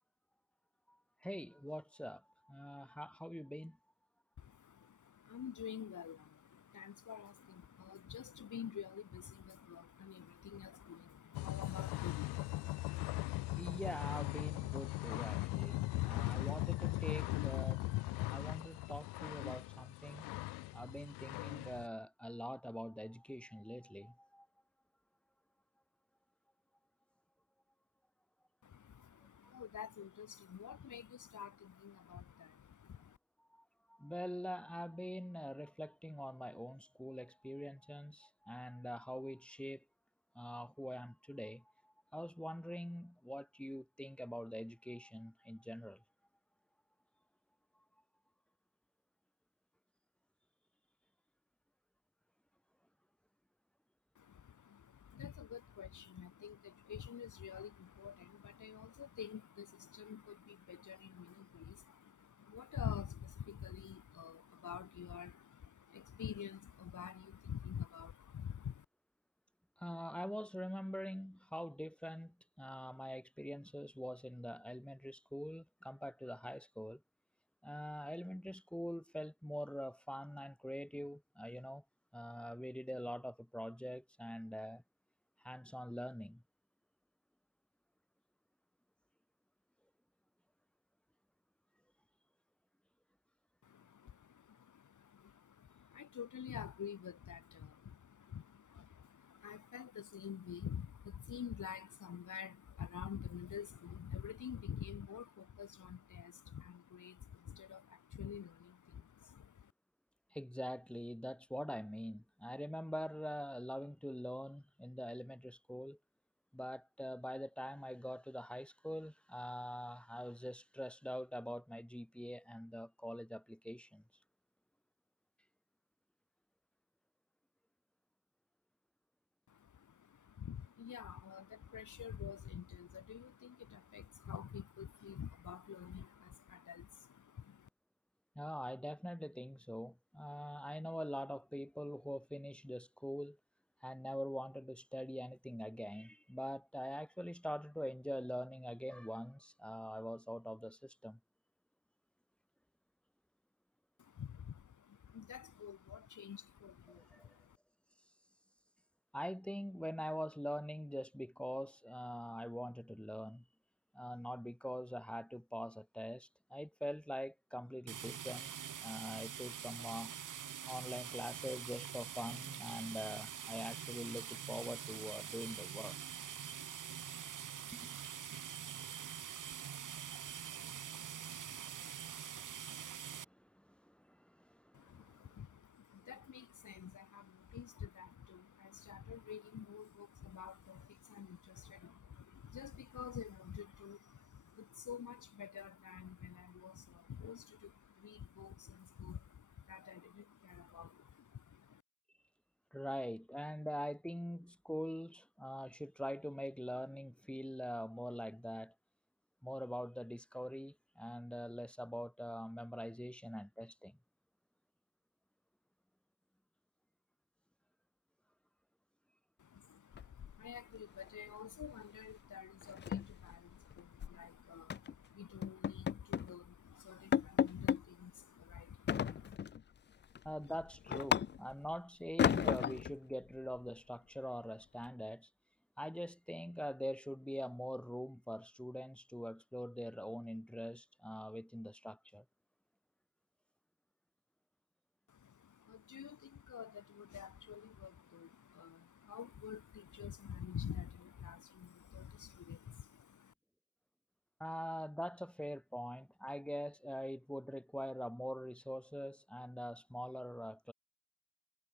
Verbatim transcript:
Hey, what's up? Uh, how, how you been? I'm doing well. uh, Thanks for asking. Uh, just been really busy with work and everything else going. How about Yeah, I've been good too actually. Uh, I wanted to take uh, I wanted to talk to you about something. I've been thinking uh, a lot about the education lately. you? Oh, that's interesting. What made you start thinking about that? Well, uh, I've been uh, reflecting on my own school experiences and uh, how it shaped uh, who I am today. I was wondering what you think about the education in general. That's a good question. I think education is really important, but I also think the system could be better in many ways. What uh, specifically uh, about your experience or what are you thinking about? Uh, I was remembering how different uh, my experiences was in the elementary school compared to the high school. Uh, elementary school felt more uh, fun and creative. Uh, you know, uh, we did a lot of projects and uh, hands-on learning. I totally agree with that. Uh, I felt the same way. It seemed like somewhere around the middle school, everything became more focused on tests and grades instead of actually learning things. Exactly, that's what I mean. I remember uh, loving to learn in the elementary school, but uh, by the time I got to the high school, uh, I was just stressed out about my G P A and the college applications. Yeah, uh, that pressure was intense. Uh, Do you think it affects how people feel about learning as adults? Yeah, I definitely think so. Uh, I know a lot of people who finished the school and never wanted to study anything again, but I actually started to enjoy learning again once uh, I was out of the system. That's cool. What changed for you? I think when I was learning just because uh, I wanted to learn, uh, not because I had to pass a test, it felt like completely different. Uh, I took some uh, online classes just for fun, and uh, I actually looked forward to uh, doing the work. That makes sense. I have noticed that too. I started reading more books about topics I'm interested in just because I wanted to. It's so much better than when I was uh, forced to read books in school that I didn't care about. Right, and I think schools uh, should try to make learning feel uh, more like that, more about the discovery and uh, less about uh, memorization and testing. I agree, but I also wonder if there is a way to balance both, like uh, we don't need to learn certain fundamental things, right? Uh, that's true. I'm not saying uh, we should get rid of the structure or uh, standards. I just think uh, there should be a more room for students to explore their own interest uh, within the structure. Uh, do you think uh, that would actually work though? Uh, how would teachers manage that in a classroom with thirty students? Uh, that's a fair point. I guess uh, it would require uh, more resources and uh, smaller uh,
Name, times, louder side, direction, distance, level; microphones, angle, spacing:
voice 1, 1.2-3.8 13.6-17.8 18.3-24.5 33.5-33.6 33.9-39.8 40.4-41.6 42.1-46.0 69.8-77.0 77.6-81.8 82.1-84.8 85.4-86.4 110.3-116.0 116.5-124.0 138.4-143.4 143.8-151.2 157.0-157.3 159.1-163.4 163.9-168.5 168.8-170.1 170.7-176.0 177.7-177.9 180.4-185.2 202.7-208.7 209.4-214.0 230.3-235.3 235.8-242.2 254.4-260.7, equal, 5° left, 2.0 m, -44 dB
voice 2, 4.4-12.8 28.6-33.2 54.1-68.9 93.6-109.7 129.5-137.7 154.0-157.6 184.7-201.8 219.4-229.4 245.1-253.3, left 8 dB, 50° left, 2.9 m, -48 dB
sound 1, 11.3-21.9, left 20 dB, 90° left, 2.1 m, -39 dB
sound 2, 167.9-183.2, right 9 dB, 50° right, 2.9 m, -45 dB
sound 3, 219.9-220.8 221.0-221.3 221.6-221.8 222.1-222.2 222.6-224.2 224.7-225.0 225.4-226.3 226.7-226.8 227.1-227.8 228.9-229.6 230.0-231.6 232.2-232.9, left 8 dB, 30° left, 0.5 m, -34 dB
cardioid pair, 80°, 39 cm